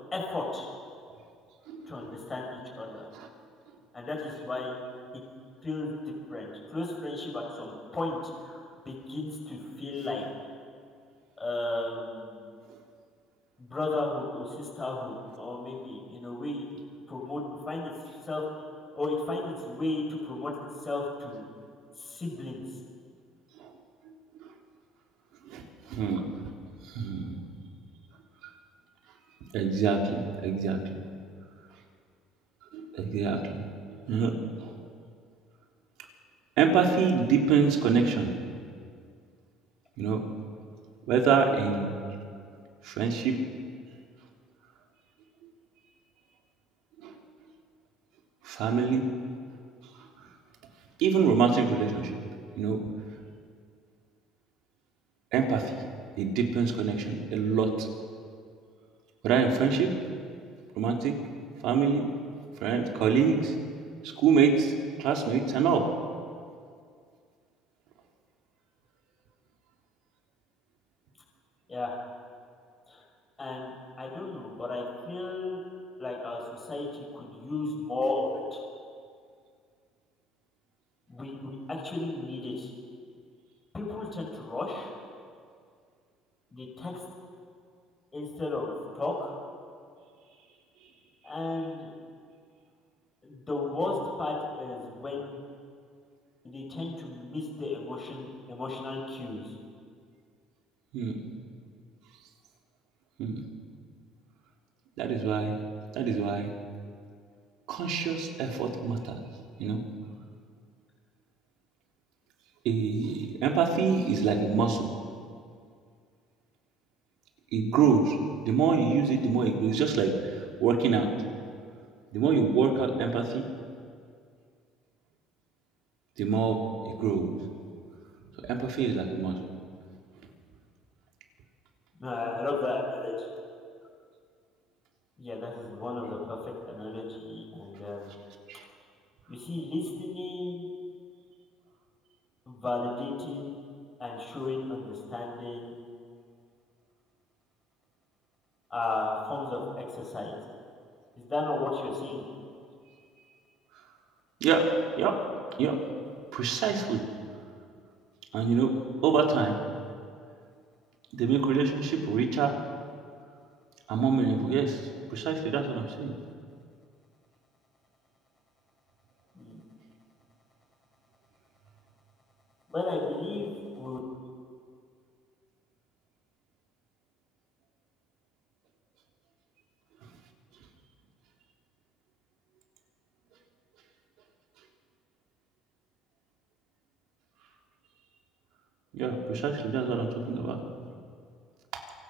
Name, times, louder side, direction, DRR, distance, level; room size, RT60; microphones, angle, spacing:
voice 1, 0.1-0.7 1.9-3.1 3.9-4.7 5.6-5.9 6.3-8.6 8.8-10.3 11.4-12.5 13.6-16.6 17.1-18.4 18.9-20.5 20.8-21.5 22.0-22.6 71.7-72.0 72.9-73.0 73.4-75.6 76.0-78.6 81.1-82.7 83.7-84.9 86.5-87.0 88.1-89.3 91.2-91.9 93.2-95.4 96.4-99.5 132.0-133.3 135.2-138.1 139.3-140.7 142.5-143.6 144.0-145.7 148.7-150.4 151.2-152.2 169.3-169.6 172.7-174.0, left 2 dB, 20° left, -1 dB, 5.7 m, -34 dB
voice 2, 1.7-2.1 3.1-3.3 23.6-23.7 25.5-26.3 26.8-27.4 29.5-30.8 32.7-33.6 33.9-34.7 36.6-38.3 40.0-40.2 41.1-42.0 42.8-43.4 47.0-47.1 48.4-49.1 51.0-52.2 52.6-52.8 55.3-55.8 56.2-57.9 59.2-59.9 60.8-61.2 61.6-62.1 62.6-63.5 64.0-64.7 65.0-65.8 100.9-101.2 103.2-103.4 105.0-105.6 106.0-106.5 107.7-109.2 109.6-109.8 112.7-114.9 117.5-118.2 118.4-121.1 122.1-123.5 126.2-126.6 126.9-127.3 128.4-129.4 138.5-138.6 154.4-154.7 155.0-155.2 155.6-155.8 156.3-157.0 158.3-158.7 159.0-159.6 161.1-162.5 163.9-166.1 188.9-190.6, right 5 dB, 70° right, 2 dB, 3.5 m, -26 dB
27.0 x 25.5 x 6.5 m, 2.2 s
cardioid pair, 145°, 0 cm